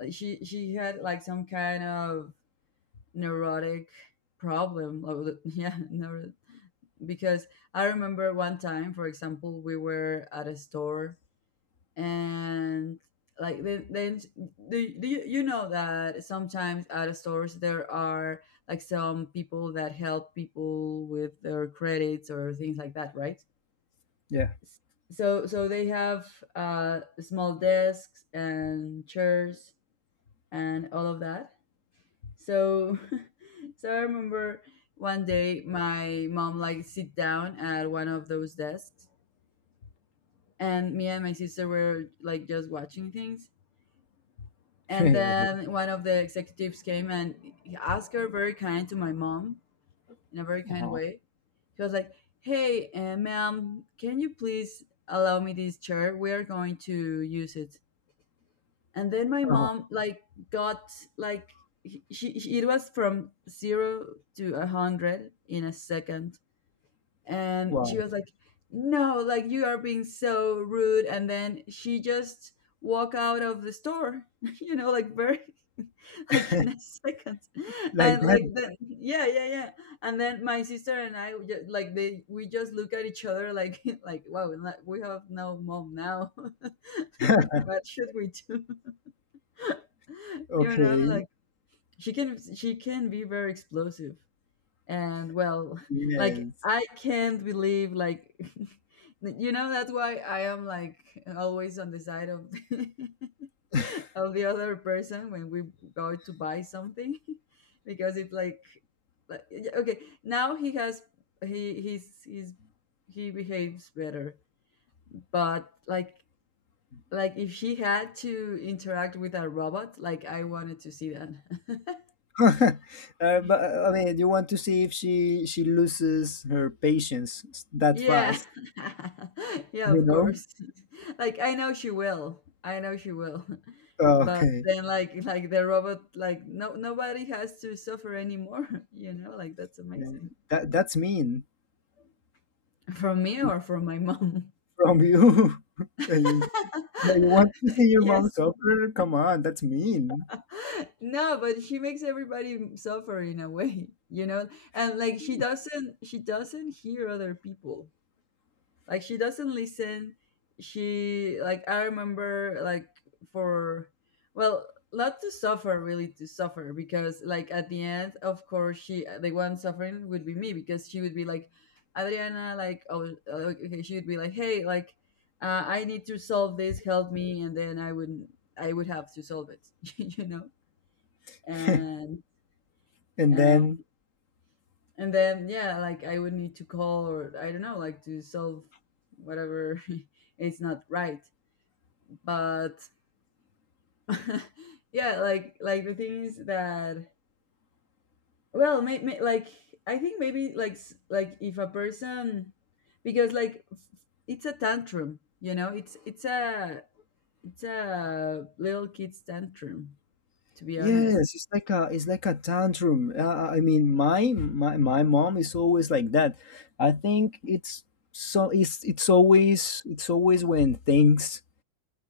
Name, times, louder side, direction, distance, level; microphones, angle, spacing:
voice 1, 0.0-2.3 3.1-4.1 4.4-6.6 7.0-11.1 12.0-13.0 13.4-23.4 25.1-28.1 28.3-29.7 30.5-31.5 32.4-38.8 40.6-43.5 44.9-49.6 50.3-51.2 51.8-52.2 52.4-54.8 55.1-57.7 58.9-61.4 61.8-66.4 67.3-68.2 68.7-72.5 72.8-75.5 75.8-89.0 89.6-91.3 92.0-94.2 94.9-103.5 103.8-107.4 107.9-108.8 109.3-111.0 111.4-112.5 113.1-114.3 115.1-116.1 117.1-122.0 123.4-123.5 127.9-130.4 130.9-133.9 134.2-140.3 142.9-144.5 146.0-148.2 150.3-157.9 158.9-160.1 160.6-162.9 163.3-163.9 164.3-171.5 171.9-174.9 175.4-178.3 178.6-179.6 179.8-180.5 181.4-182.2 183.3-183.7 185.0-188.6 189.2-190.0 190.4-191.2 192.2-192.9 194.1-197.1 198.5-202.5 203.0-203.6 204.3-206.8 207.4-209.9 210.6-211.1, left 7 dB, 85° left, 1.2 m, -31 dB
voice 2, 44.9-45.3 50.8-51.0 59.4-59.7 67.7-68.0 76.3-76.7 77.9-78.5 87.2-87.7 90.5-91.2 95.9-96.5 103.7-104.0 122.3-128.3 129.9-130.3 134.0-134.6 139.9-140.2 140.5-141.4 143.4-143.5 144.8-146.5 147.0-150.2 181.5-181.9 183.2-183.8 210.8-217.8 218.1-221.4, left 5 dB, 70° left, 0.7 m, -23 dB
omnidirectional pair, 4.8 m